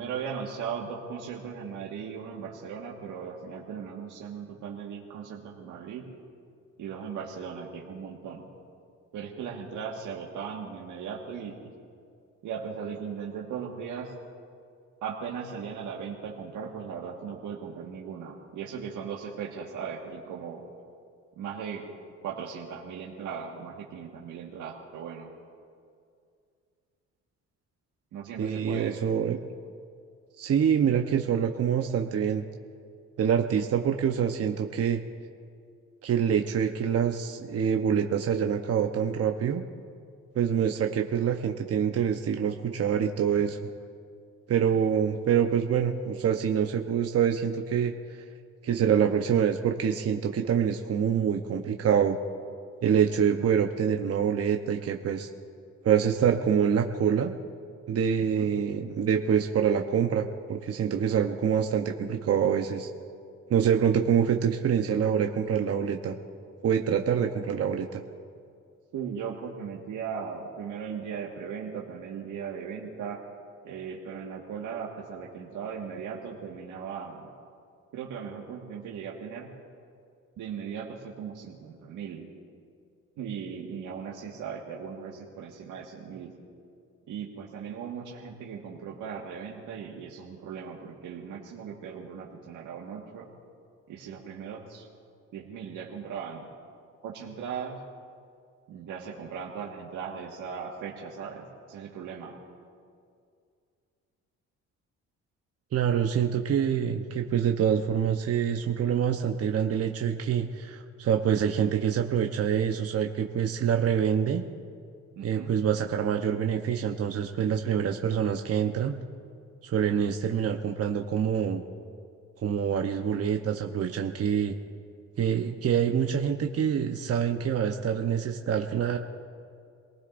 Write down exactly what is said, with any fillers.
Primero había anunciado dos conciertos en Madrid y uno en Barcelona, pero al final terminó anunciando un total de diez conciertos en Madrid y dos en Barcelona, que es un montón. Pero es que las entradas se agotaban de inmediato y, y a pesar de que intenté todos los días, apenas salían a la venta a comprar, pues la verdad es que no pude comprar ninguna. Y eso que son doce fechas, ¿sabes? Y como más de cuatrocientas mil entradas o más de quinientas mil entradas, pero bueno, no siempre se Y puede. eso, eh, sí, mira que eso habla como bastante bien del artista porque, o sea, siento que, que el hecho de que las eh, boletas se hayan acabado tan rápido, pues muestra que pues la gente tiene interés de irlo a escuchar y todo eso. Pero, pero pues bueno, o sea, si no se pudo esta vez, siento que, que será la próxima vez porque siento que también es como muy complicado el hecho de poder obtener una boleta y que pues puedas estar como en la cola Ujú. de, de pues para la compra, porque siento que es algo como bastante complicado a veces. No sé de pronto cómo fue tu experiencia a la hora de comprar la boleta o de tratar de comprar la boleta. Sí, yo pues me metía primero en día de preventa, también el día de venta, eh, pero en la cola, a pesar de que entraba de inmediato, terminaba, creo que la mejor posición que llegué a tener de inmediato fue como cincuenta mil. Y, y aún así, sabes, que algunas veces por encima de cien mil. Y pues también hubo mucha gente que compró para reventa y, y eso es un problema porque el máximo que podía comprar una persona era un ocho y si los primeros diez mil ya compraban ocho entradas, ya se compraban todas las entradas de esa fecha, ¿sabes? Ese es el problema. Claro, siento que, que pues de todas formas eh, es un problema bastante grande el hecho de que, o sea, pues hay gente que se aprovecha de eso, sabe que pues si la revende, eh, Ujú. pues va a sacar mayor beneficio, entonces pues las primeras personas que entran suelen es terminar comprando como, como varias boletas, aprovechan que, que, que hay mucha gente que saben que va a estar necesitada al final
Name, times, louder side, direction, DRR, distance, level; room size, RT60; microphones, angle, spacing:
voice 1, 0.0-6.0 6.8-8.4 9.1-11.5 12.4-14.1 15.0-20.6 21.4-21.9 22.2-25.3 28.1-29.0 53.4-53.6 58.2-58.5 68.9-73.2 73.6-77.3 77.9-79.5 80.4-82.3 83.2-86.3 87.1-93.3 93.9-94.9 95.3-96.5 97.0-97.8 98.7-102.3 115.1-115.5, right 7 dB, 85° right, -2 dB, 1.7 m, -38 dB
voice 2, 28.4-29.4 30.4-32.4 33.2-35.0 36.0-39.6 40.3-43.6 44.5-47.9 48.6-52.2 52.8-55.3 55.8-57.3 57.9-62.9 63.5-66.2 66.6-68.0 105.7-114.4 115.2-119.0 119.6-121.6 122.4-124.5 125.2-129.0, right 8 dB, 50° right, 4 dB, 0.9 m, -26 dB
27.5 x 19.0 x 2.6 m, 2.3 s
cardioid pair, 90°, 30 cm